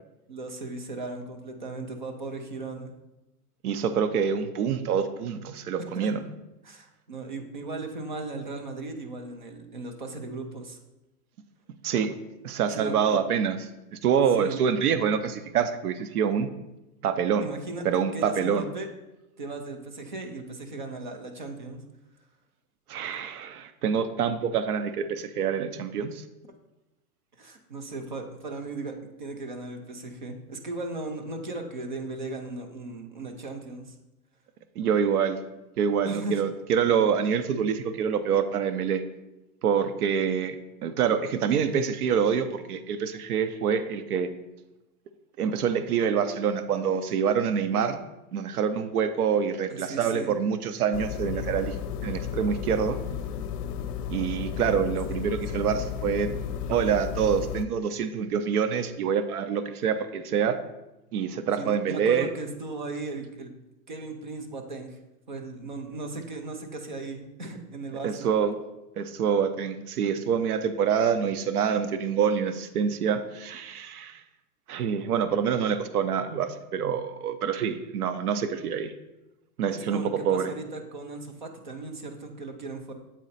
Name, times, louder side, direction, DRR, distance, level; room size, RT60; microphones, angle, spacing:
voice 1, 0.3-2.9 5.9-6.1 6.6-10.8 12.7-13.3 14.4-14.6 17.4-18.9 19.4-21.8 27.4-33.9 36.0-36.4 49.7-50.3 55.1-55.2 61.6-63.5 63.9-65.0 65.3-68.3 79.7-82.9, right 2 dB, 35° right, 4 dB, 0.4 m, -37 dB
voice 2, 3.6-6.2 11.8-12.1 12.4-13.6 13.9-16.5 17.0-17.5 17.8-18.6 22.9-26.2 34.8-35.4 35.8-39.0 39.6-44.3 45.4-48.0 48.3-51.8 52.0-53.0 54.1-56.4 56.7-60.6 61.1-62.3 68.0-68.5 69.0-74.2 74.7-78.9 79.6-80.5, right 7 dB, 70° right, 11 dB, 0.7 m, -26 dB
sound 1, 50.9-57.7, left 8 dB, 80° left, 0.6 m, -33 dB
7.6 x 4.2 x 3.9 m, 0.96 s
hypercardioid pair, 175°, 46 cm